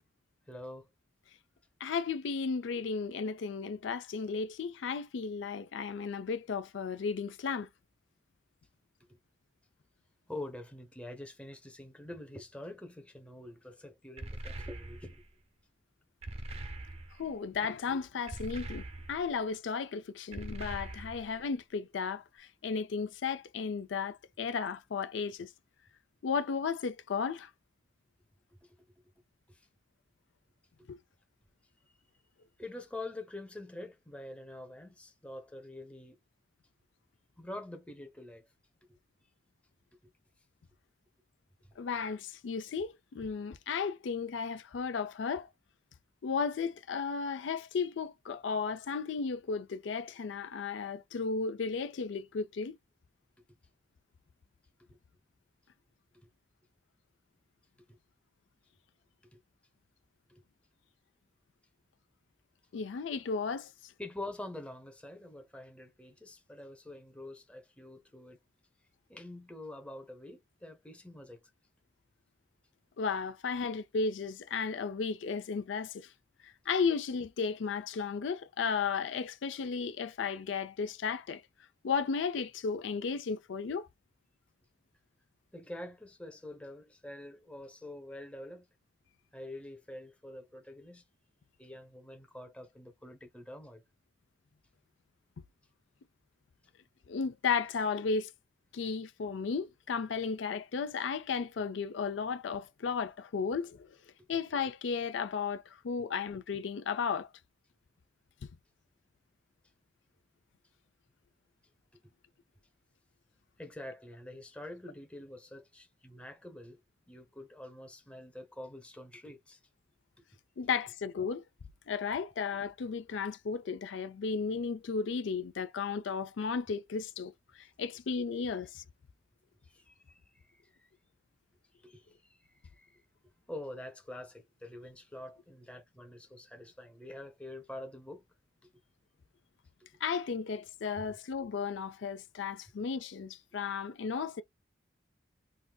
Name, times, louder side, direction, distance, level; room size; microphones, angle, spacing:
voice 1, 0.5-0.9 9.1-9.2 10.3-15.2 28.5-28.8 29.5-29.7 32.6-36.2 37.4-38.5 41.7-41.8 54.9-55.0 56.1-56.3 57.9-58.0 59.3-59.4 60.3-60.4 64.0-68.4 69.1-71.4 85.5-88.7 89.3-91.0 91.6-93.8 113.6-116.8 117.1-119.6 129.6-130.9 131.8-133.0 133.5-138.2 139.8-139.9 141.0-141.2, left 1 dB, 5° left, 0.7 m, -46 dB
voice 2, 1.8-7.7 17.2-18.8 19.1-25.5 26.2-27.5 30.9-31.0 41.8-45.5 46.2-52.8 62.7-63.9 73.0-76.1 76.4-81.4 81.8-83.9 97.1-98.3 98.7-103.9 104.3-107.3 120.6-121.4 121.9-128.8 140.0-144.4, left 5 dB, 85° left, 0.4 m, -34 dB
sound 1, 14.2-15.3 16.2-17.3 18.3-19.4 20.3-21.4, right 1 dB, 35° right, 0.7 m, -42 dB
3.7 x 2.6 x 2.2 m
head